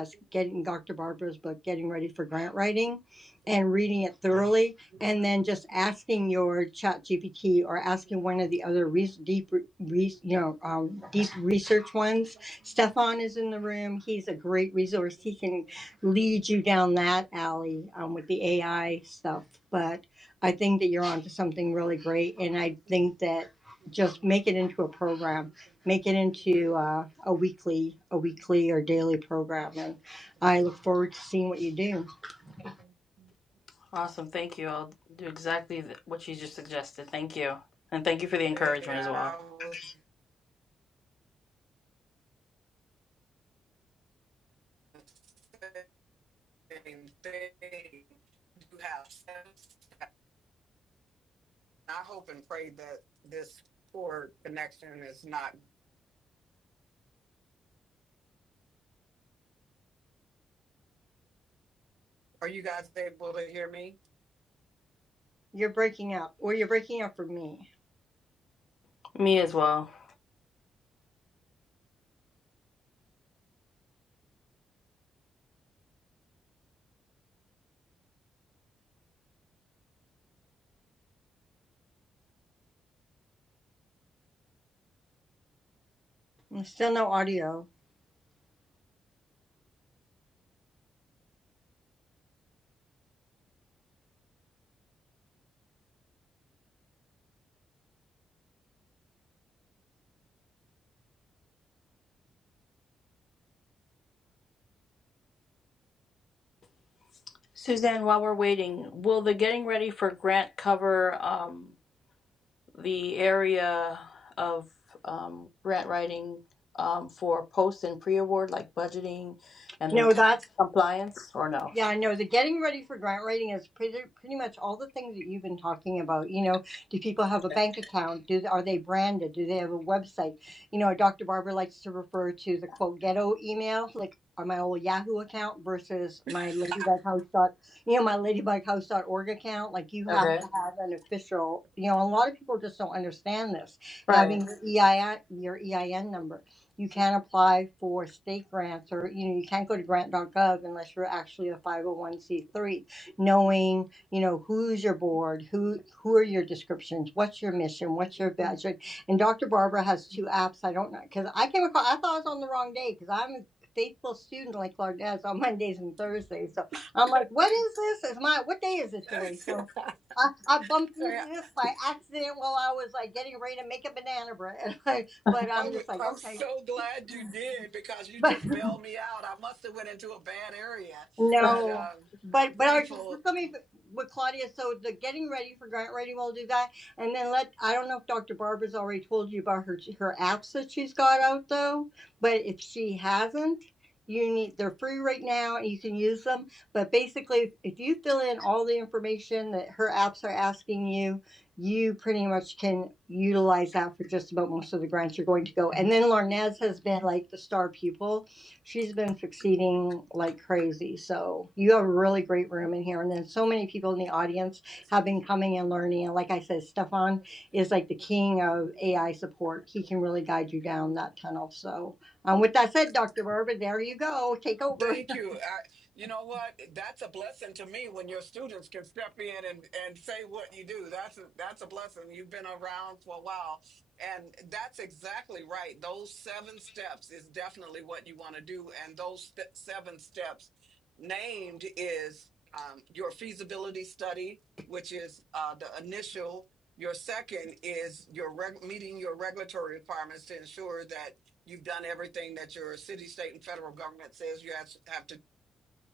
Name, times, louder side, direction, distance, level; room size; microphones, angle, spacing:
voice 1, 0.0-4.7 5.0-19.4 19.7-20.0 20.4-32.4 32.6-32.7 65.5-67.6 86.5-87.7 119.9-120.4 121.7-134.1 134.4-137.5 137.9-146.4 146.8-163.4 163.8-169.6 170.2-176.4 177.1-177.3 178.2-178.7 181.2-181.8 182.2-183.5 183.9-193.6 194.1-197.5 197.8-201.2 201.6-221.9 222.2-225.0, equal, 5° right, 0.9 m, -29 dB
voice 2, 10.6-11.1 15.6-15.7 17.7-17.9 22.9-23.0 23.8-24.0 25.4-25.5 32.4-33.3 38.5-39.8 44.9-45.0 45.6-45.8 46.7-48.0 48.6-49.7 51.9-53.0 53.2-53.6 53.9-55.7 62.4-64.0 136.3-136.9 157.8-157.9 166.1-166.2 166.7-166.9 167.1-167.2 169.1-169.9 171.0-171.5 175.6-181.1 181.5-182.0 182.4-183.2 202.3-202.4 218.7-218.8 219.8-219.9 220.3-220.6 224.8-240.5 241.0-244.4 244.7-246.4 246.8-251.1 251.5-255.2, right 6 dB, 75° right, 0.7 m, -40 dB
voice 3, 33.9-37.6 37.9-39.3 39.7-39.9 69.1-70.0 107.6-111.7 112.8-114.6 115.0-116.4 116.7-120.0 120.6-121.7 140.1-140.4 144.1-144.4 175.3-175.4 181.4-181.6, left 5 dB, 50° left, 1.0 m, -29 dB
3.5 x 2.4 x 2.9 m
cardioid pair, 140°, 0 cm